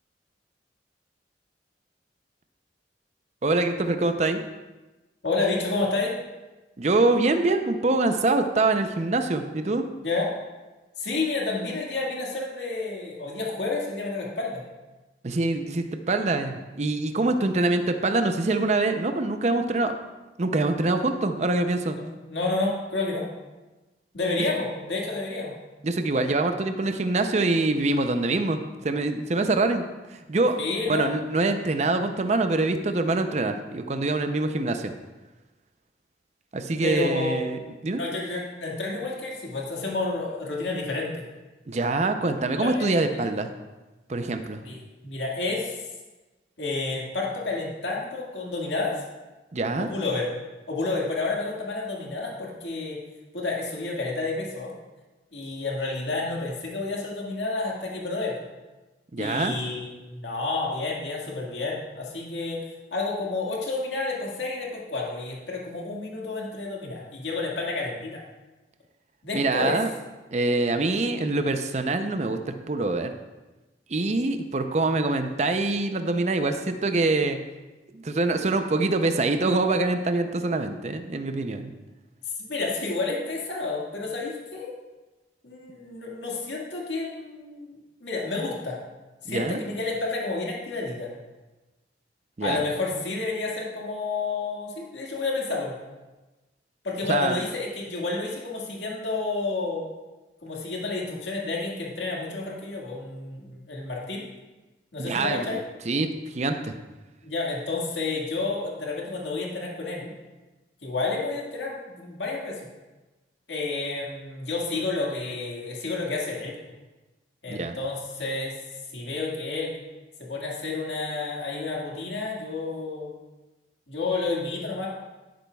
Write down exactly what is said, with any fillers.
Hola Christopher, ¿cómo estáis? Hola, bicho, ¿cómo estáis? Yo bien, bien, un poco cansado, estaba en el gimnasio. ¿Y tú? ¿Ya? Sí, mira, también el día viene a ser de. Hoy día es jueves, el día me la espalda. Sí, hiciste espalda. ¿Y, y cómo es tu entrenamiento de espalda? No sé si alguna vez. No, pues nunca hemos entrenado. Nunca hemos entrenado juntos, ahora que pienso. No, no, no, no, creo que no. Deberíamos, de hecho deberíamos. Yo sé que igual llevamos todo tiempo en el gimnasio y vivimos donde mismo. Se me, se me hace raro. Yo, Sí, bueno, no. no he entrenado con tu hermano, pero he visto a tu hermano entrenar y cuando íbamos en el mismo gimnasio. Así Pero. que, No, yo, dime. yo entreno igual que él, sí, pues hacemos rutinas diferentes. Ya, cuéntame, ¿cómo Ya, es tu día de eh, espalda? Por ejemplo. mi- mira, es. Eh, parto calentando con dominadas o ¿Ya? pullover. O pullover, pero ahora me gustan más las dominadas porque. Puta, he subido caleta de peso. Y en realidad no pensé que podía hacer dominadas hasta que probé. ¿Ya? Y no, bien, bien, súper bien. Así que hago como ocho dominadas, después seis, después cuatro. Y espero como un minuto entre dominadas. Y llevo la espalda calentita. Después, Mira, eh, a mí en lo personal no me gusta el pullover. Y por cómo me comentáis los dominados, igual siento que suena, suena un poquito pesadito como para calentamiento solamente, ¿eh? En mi opinión. s- mira, sí, igual es pesado, pero ¿sabéis qué? Mm, No, no siento que. Mira, me gusta. Siento que ¿Ya? me queda la espalda como bien activadita. A lo Ya. mejor sí debería ser como. Sí, de hecho voy a pensarlo. Porque O cuando lo hice, sea, es que yo igual lo hice como siguiendo, como siguiendo las instrucciones de alguien que entrena mucho mejor que yo, con el Martín. No sé si lo ya, cacháis. sí, gigante. Ya, entonces yo de repente cuando voy a entrenar con él, que igual le voy a entrenar varias veces, eh, yo sigo lo que, sigo lo que hace él. Ya. Entonces, si veo que él se pone a hacer una, hay una rutina, yo, yo lo imito nomás.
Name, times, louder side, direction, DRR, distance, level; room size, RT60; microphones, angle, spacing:
voice 1, 3.4-4.4 6.8-9.8 15.2-20.0 20.4-22.0 25.8-29.8 30.1-30.6 30.9-34.9 36.5-38.0 41.7-43.5 44.1-44.6 49.5-49.9 59.1-59.5 69.3-69.9 70.3-73.1 73.9-77.4 77.9-81.7 89.3-89.6 92.4-92.6 97.1-97.4 105.0-106.7 117.5-117.8, right 2 dB, 40° right, 7 dB, 0.6 m, -25 dB
voice 2, 5.2-6.1 10.0-10.3 11.0-14.6 21.9-23.3 24.1-25.5 30.6-31.1 36.8-37.4 38.0-41.2 42.6-42.9 44.6-45.8 46.6-49.0 49.8-50.3 50.7-53.0 53.3-54.7 55.3-58.3 59.2-62.6 62.9-68.2 69.2-69.8 82.4-84.7 85.4-88.8 89.2-91.1 92.4-95.7 96.8-99.8 100.4-104.3 104.9-105.6 107.2-110.1 110.8-112.5 113.5-116.5 117.4-118.6 118.9-119.7 120.2-123.1 123.9-124.9, left 3 dB, 80° left, -3 dB, 1.9 m, -30 dB
11.5 x 10.0 x 2.3 m, 1.1 s
head